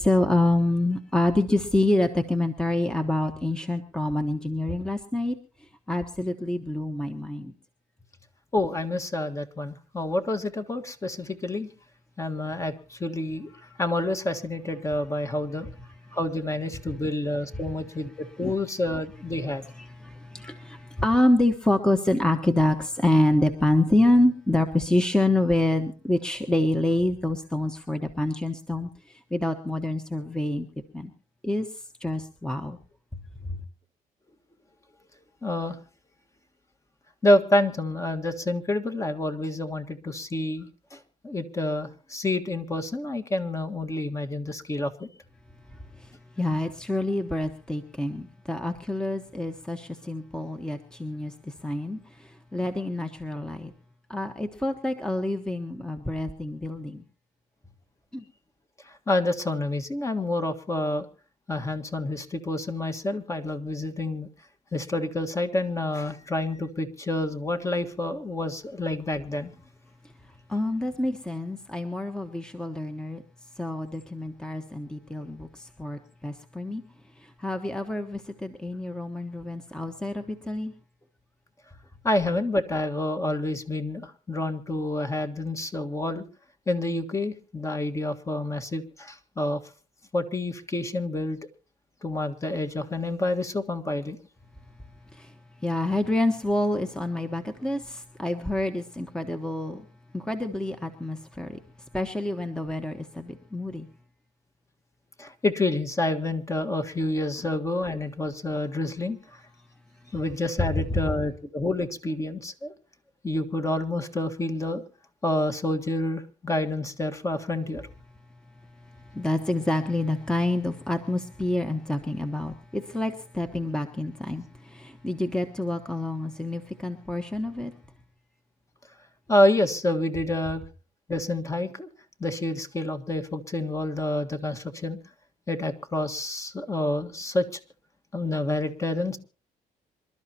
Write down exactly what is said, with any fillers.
So, um, uh, did you see that documentary about ancient Roman engineering last night? Absolutely blew my mind. Oh, I miss uh, that one. Uh, what was it about specifically? I'm uh, actually I'm always fascinated uh, by how the how they managed to build uh, so much with the tools uh, they had. Um, they focused on aqueducts and the Pantheon, the precision with which they laid those stones for the Pantheon stone without modern surveying equipment is just wow. Uh, the Phantom, uh, that's incredible. I've always wanted to see it uh, see it in person. I can uh, only imagine the scale of it. Yeah, it's really breathtaking. The Oculus is such a simple yet genius design, letting in natural light. Uh, it felt like a living, uh, breathing building. Uh, that sounds amazing. I'm more of a, a hands-on history person myself. I love visiting historical site and uh, trying to picture what life uh, was like back then. Um, that makes sense. I'm more of a visual learner, so documentaries and detailed books work best for me. Have you ever visited any Roman ruins outside of Italy? I haven't, but I've uh, always been drawn to Hadrian's uh, Wall in the U K. The idea of a massive uh, fortification built to mark the edge of an empire is so compelling. Yeah, Hadrian's Wall is on my bucket list. I've heard it's incredible, incredibly atmospheric, especially when the weather is a bit moody. It really is. I went uh, a few years ago and it was uh, drizzling, which just added uh, to the whole experience. You could almost uh, feel the uh, soldier guidance there for frontier. That's exactly the kind of atmosphere I'm talking about. It's like stepping back in time. Did you get to walk along a significant portion of it? Uh, yes, uh, we did a decent hike. The sheer scale of the effects involved uh, the construction it across uh, such um, the varied terrains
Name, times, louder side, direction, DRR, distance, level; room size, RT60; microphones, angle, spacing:
voice 1, 0.0-5.4 5.9-7.5 18.4-18.5 19.8-30.7 30.9-31.1 31.4-31.7 32.0-32.8 33.1-33.6 46.0-46.1 46.4-53.7 54.1-57.0 58.1-58.2 70.5-73.2 73.6-76.8 77.2-80.7 95.1-95.3 95.6-99.9 100.1-101.6 101.9-103.9 110.6-111.0 119.1-127.7, left 1 dB, 5° left, 6 dB, 1.2 m, -27 dB
voice 2, 8.5-11.7 12.2-13.5 13.8-15.7 16.1-19.7 35.4-35.8 37.2-45.1 59.1-61.0 61.5-64.3 64.7-69.5 82.0-86.2 86.7-89.6 90.1-91.4 92.0-94.2 105.2-109.2 110.1-112.7 113.2-114.8 115.2-117.8 129.3-130.6 131.1-131.9 132.2-135.0 135.5-137.6 138.1-139.2, left 1 dB, 20° left, 6 dB, 1.6 m, -28 dB
26.5 x 12.5 x 2.9 m, 0.35 s
cardioid pair, 105°, 14 cm